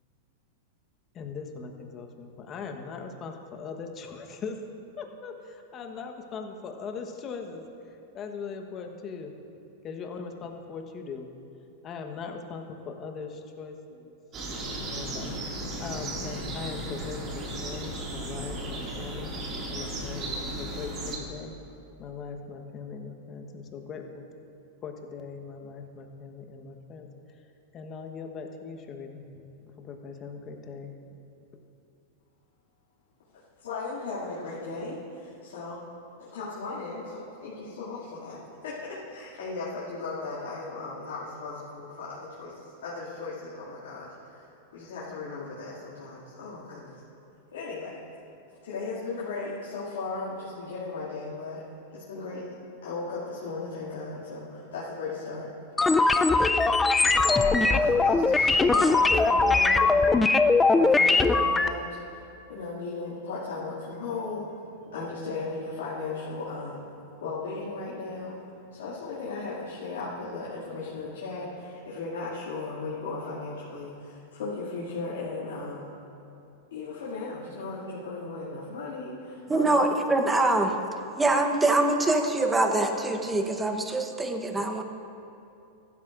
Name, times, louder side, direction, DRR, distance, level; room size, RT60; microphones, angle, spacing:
voice 1, 1.1-4.6 5.0-7.6 8.1-9.3 9.8-11.3 11.8-14.1 14.9-21.5 22.0-24.2 24.8-27.4 27.7-29.2 29.8-31.0, left 5 dB, 35° left, 4 dB, 1.2 m, -40 dB
sound 1, 14.3-21.2, right 1 dB, 35° right, 2.2 m, -35 dB
voice 2, 33.6-35.8 36.2-44.4 44.7-47.0 47.5-47.9 48.6-51.6 51.9-52.5 52.8-55.5 56.8-60.3 60.7-62.2 62.5-68.4 68.7-75.9 76.7-79.7, left 3 dB, 75° left, -9 dB, 2.4 m, -36 dB
sound 2, 55.8-61.7, left 3 dB, 15° left, 0.4 m, -21 dB
voice 3, 79.5-80.8 81.2-84.8, right 2 dB, 10° right, 5 dB, 1.0 m, -24 dB
15.0 x 12.0 x 2.6 m, 2.7 s
hypercardioid pair, 105°, 0 cm